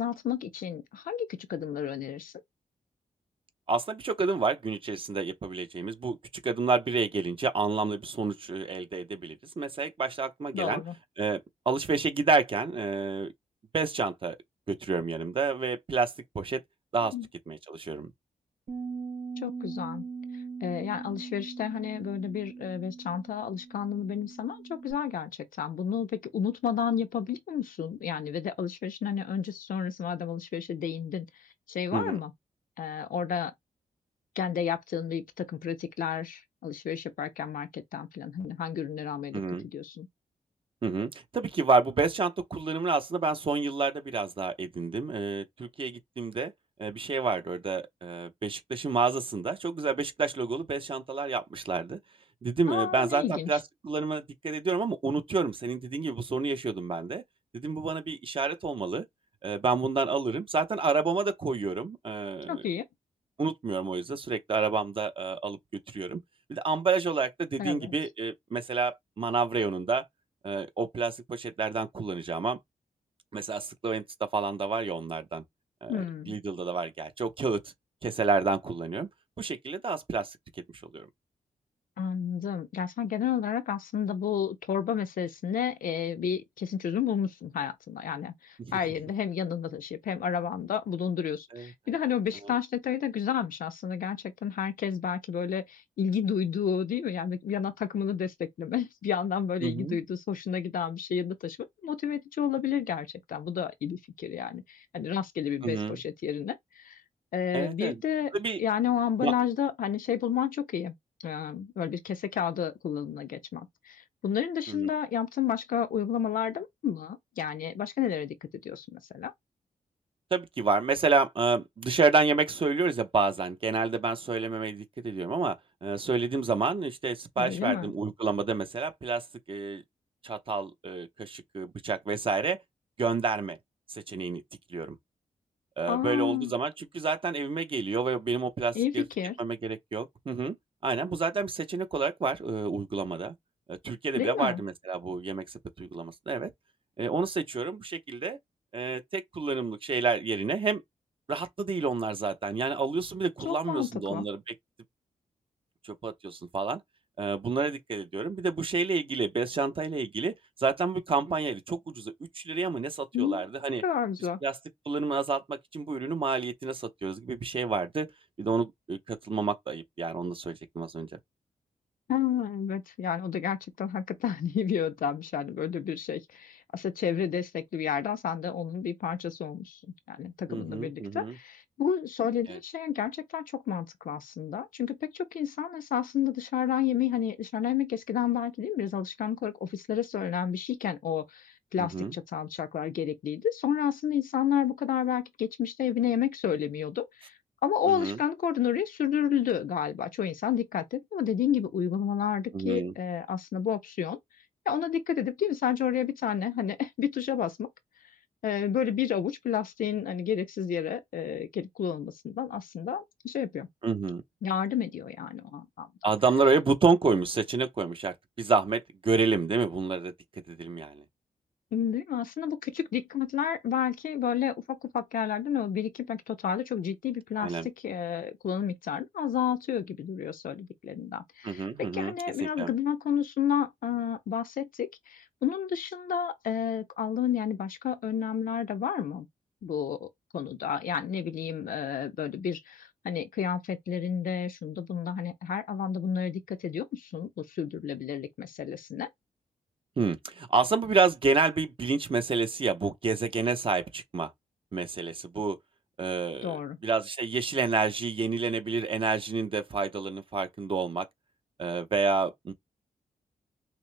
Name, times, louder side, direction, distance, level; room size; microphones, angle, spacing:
voice 1, 0.0-2.3 10.5-10.9 17.1-17.3 19.4-20.0 20.6-25.3 25.6-31.3 31.7-32.3 32.8-33.5 34.4-39.4 39.7-40.1 52.7-53.6 62.5-62.8 67.6-67.9 75.9-76.3 82.0-107.0 107.3-108.3 108.6-110.9 111.2-114.0 114.2-118.4 118.6-119.3 127.4-127.9 135.9-136.5 138.7-139.4 144.2-144.6 153.4-154.3 163.1-163.4 163.8-164.4 172.1-179.8 180.1-197.3 197.6-204.2 204.7-207.7 208.4-213.7 214.4-215.9 221.7-231.7 231.9-239.3 239.6-240.1 240.3-249.1 256.4-256.8, left 9 dB, 85° left, 0.6 m, -31 dB
voice 2, 3.7-6.2 6.4-10.8 11.2-11.4 11.7-13.3 13.7-14.4 14.7-16.6 16.9-17.1 17.5-18.1 31.9-32.2 39.3-39.7 40.8-46.5 46.8-52.0 52.4-57.2 57.5-59.1 59.4-62.6 63.4-65.6 65.9-66.2 66.5-70.0 70.4-72.6 73.3-74.0 74.3-75.4 75.8-75.9 76.3-77.6 78.0-79.1 79.4-80.4 80.9-81.1 88.6-88.7 91.5-91.7 99.6-100.0 105.6-106.0 107.5-108.0 108.3-108.6 109.2-109.3 114.7-114.9 120.3-125.6 125.8-129.8 130.2-132.6 133.0-133.6 133.9-134.4 134.7-134.9 135.8-139.0 139.4-140.5 140.8-143.3 143.7-146.5 147.0-148.4 148.7-150.8 151.3-154.4 155.8-156.8 157.2-160.3 160.6-163.8 164.4-164.6 164.9-168.1 168.4-171.2 180.5-181.4 182.5-182.6 191.8-192.1 197.9-198.2 202.5-202.9 213.8-214.2 216.0-220.1 220.5-221.0 227.4-227.7 231.4-232.1 232.4-232.7 250.0-254.3 254.7-255.6 256.0-256.6 256.8-261.1 261.6-262.5, right 4 dB, 40° right, 0.7 m, -29 dB
Bass guitar, 18.7-24.9, right 5 dB, 65° right, 3.2 m, -40 dB
5.8 x 2.0 x 3.2 m
wide cardioid pair, 135°, 14 cm